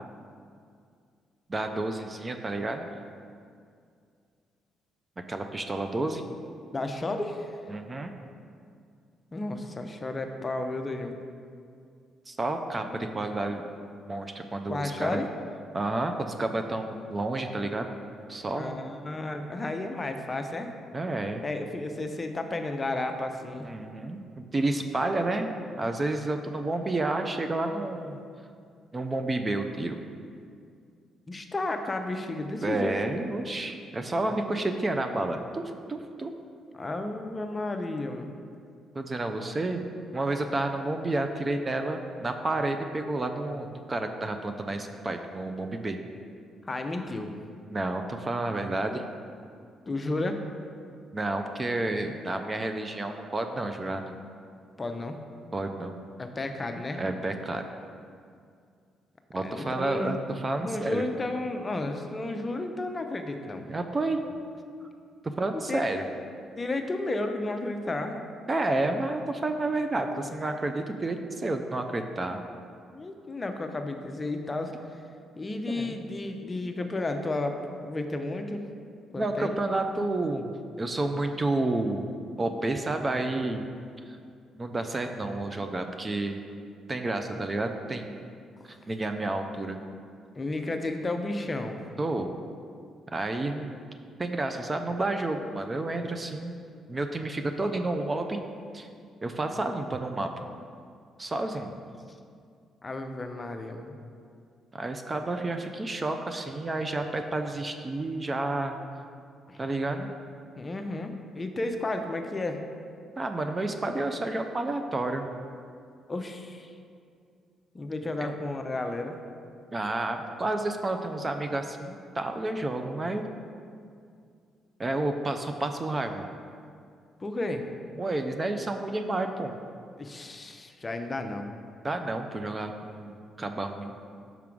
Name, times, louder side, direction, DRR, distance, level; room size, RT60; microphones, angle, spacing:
voice 1, 1.5-2.9 5.3-6.2 7.7-8.1 12.3-13.6 14.1-15.2 15.7-17.9 18.3-18.8 20.9-21.5 23.6-25.5 25.8-28.2 28.9-30.0 32.6-36.3 38.9-39.8 40.1-46.0 47.7-49.0 51.1-54.1 55.5-55.9 57.0-57.6 59.3-61.0 63.7-64.2 65.4-66.1 68.5-72.4 75.7-76.0 79.2-80.5 80.8-82.1 82.4-83.7 84.1-84.2 84.6-86.4 86.9-88.2 88.9-89.8 92.0-92.3 93.1-93.7 94.2-98.4 98.7-98.9 99.2-100.3 101.2-101.7 104.7-108.8 109.6-110.1 113.2-115.3 118.2-118.3 119.7-123.3 124.8-126.2 128.0-129.5 131.8-133.9, right 2 dB, 25° right, 6 dB, 0.4 m, -30 dB
voice 2, 6.7-7.6 9.3-11.1 12.8-13.3 14.7-15.3 18.6-20.7 21.4-23.7 31.3-32.9 36.7-38.3 46.6-47.3 49.9-50.4 54.8-55.2 56.2-57.0 59.4-60.1 60.6-63.6 65.7-65.8 66.6-68.2 72.9-74.7 75.4-78.6 79.1-79.5 90.3-91.8 102.8-103.9 109.5-109.6 110.6-112.6 116.1-116.7 117.7-119.1 127.2-127.7 130.0-131.5, left 2 dB, 25° left, 5 dB, 0.5 m, -32 dB
5.9 x 3.6 x 5.9 m, 2.3 s
cardioid pair, 90°, 0 cm